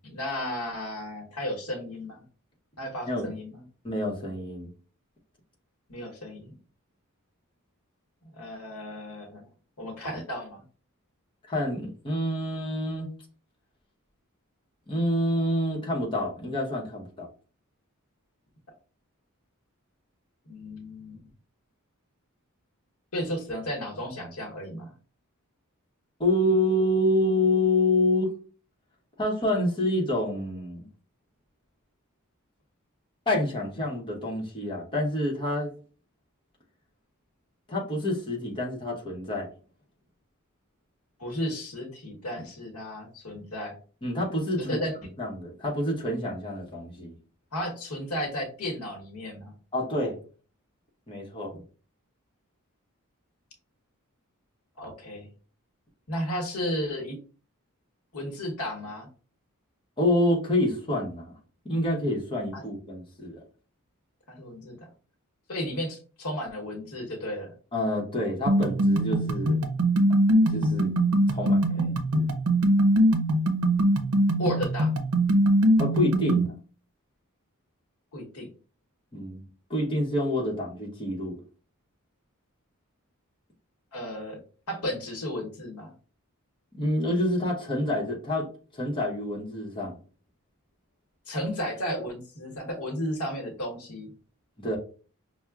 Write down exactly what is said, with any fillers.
那它有声音吗？它会发出声音吗？没有声音。没有声音。呃，我们看得到吗？看，嗯嗯，看不到，应该算看不到。嗯，所以说只能在脑中想象而已嘛。嗯，它算是一种半想象的东西啊，但是它它不是实体，但是它存在。不是实体，但是它存在。嗯，它不是纯想象的，它不是纯想象的东西。它存在在电脑里面吗？哦，对，没错。OK， 那它是一文字档吗？哦，可以算呐，应该可以算一部分是的。它是文字档，所以里面充满了文字就对了。呃，对，它本质就是就是充满了文字。Word 档？呃，不一定啊。不一定。嗯，不一定是用 Word 档去记录。呃，它本质是文字吗？嗯，那就是它承载着，它承载于文字上。承载在文字上，在文字上面的东西。对。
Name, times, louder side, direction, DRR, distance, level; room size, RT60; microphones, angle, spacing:
voice 1, 0.0-2.2 2.8-3.6 5.9-6.5 8.2-9.5 9.8-10.6 20.5-21.2 23.1-24.9 41.2-43.7 44.6-44.9 47.5-49.5 54.8-55.3 56.1-57.2 58.1-59.1 62.5-62.6 64.3-64.9 65.5-67.5 71.2-71.9 74.4-75.0 78.1-78.5 83.9-84.4 84.7-85.9 91.3-94.1, equal, 85° left, 2 dB, 1.0 m, -34 dB
voice 2, 3.8-4.7 11.5-13.1 14.9-17.3 26.2-28.3 29.2-30.9 33.3-35.7 37.7-39.5 44.0-44.8 45.2-47.2 49.7-50.2 51.1-51.6 60.0-61.3 61.6-63.4 67.7-69.6 70.5-70.9 71.3-72.3 75.8-76.6 79.1-79.4 79.7-81.4 86.7-90.0 94.6-94.8, left 1 dB, 25° left, -3 dB, 0.9 m, -27 dB
sound 1, 68.5-76.5, right 1 dB, 75° right, 0.6 m, -22 dB
5.8 x 2.1 x 2.3 m, 0.38 s
head